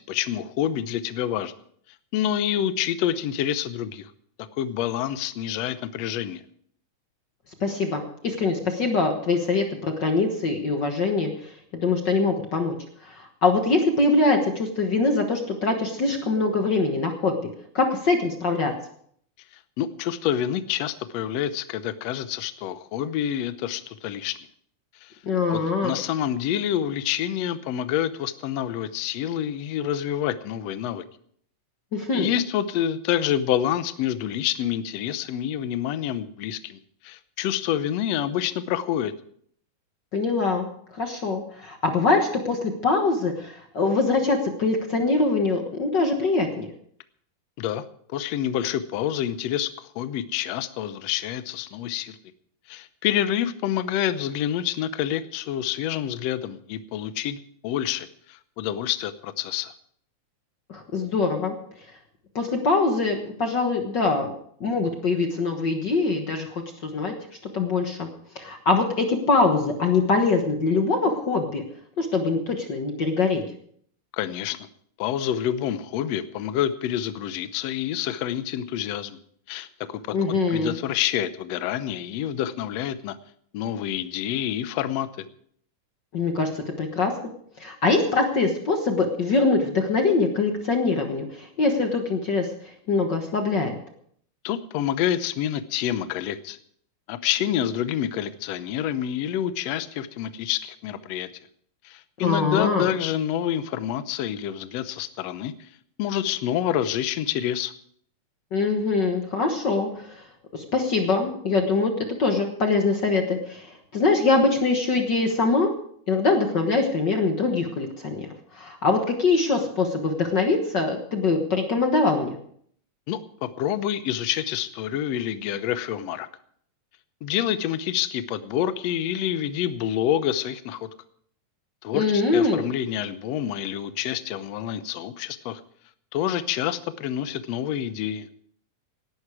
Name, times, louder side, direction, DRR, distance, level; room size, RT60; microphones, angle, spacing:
voice 1, 0.1-1.5 2.1-4.1 4.5-6.4 19.8-24.4 25.0-25.1 25.5-31.0 32.1-39.1 47.6-52.2 52.7-59.7 74.1-74.7 75.0-79.2 79.5-83.2 83.5-85.3 94.4-96.6 97.1-101.3 101.8-105.7 106.0-107.7 123.1-126.3 127.2-130.9 131.8-135.6 136.1-138.3, left 10 dB, 70° left, 12 dB, 1.7 m, -27 dB
voice 2, 7.6-12.7 13.0-17.4 17.7-18.7 25.2-25.9 31.9-32.3 40.1-46.7 60.7-61.5 62.3-64.3 64.6-67.1 67.5-68.1 68.3-71.6 72.0-73.4 80.1-80.7 86.1-87.1 87.6-92.5 92.9-93.8 102.2-102.9 108.5-110.2 110.5-111.9 112.2-115.7 116.1-118.3 118.5-122.4 131.9-132.6, left 3 dB, 50° left, 4 dB, 1.4 m, -23 dB
17.5 x 12.0 x 4.8 m, 0.63 s
omnidirectional pair, 3.6 m